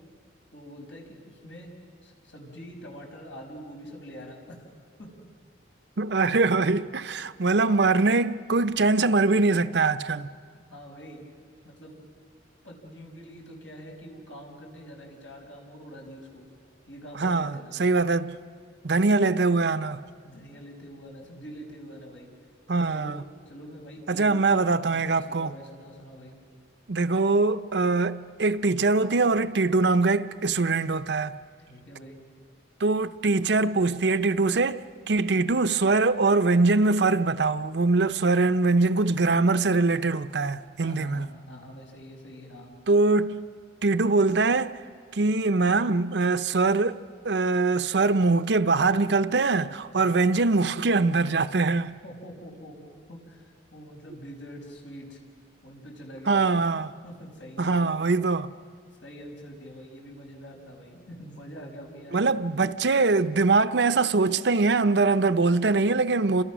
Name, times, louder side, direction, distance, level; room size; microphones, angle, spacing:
voice 1, 0.5-1.7 2.0-4.6 5.0-5.1 10.7-11.2 11.6-12.0 12.6-16.4 16.9-17.8 20.2-22.3 22.9-23.1 23.5-24.3 24.8-26.4 31.7-32.2 40.8-42.7 49.9-50.3 52.0-55.2 55.6-56.5 57.0-57.8 59.0-62.2, equal, 80° left, 5.9 m, -44 dB
voice 2, 6.0-10.3 17.2-18.4 18.8-20.0 22.7-23.2 24.1-25.5 26.9-31.4 32.8-41.3 42.9-43.5 43.8-44.8 45.1-47.0 47.2-51.9 56.3-56.9 57.6-58.5 62.1-66.4, right 3 dB, 65° right, 0.7 m, -23 dB
30.0 x 27.0 x 6.2 m
head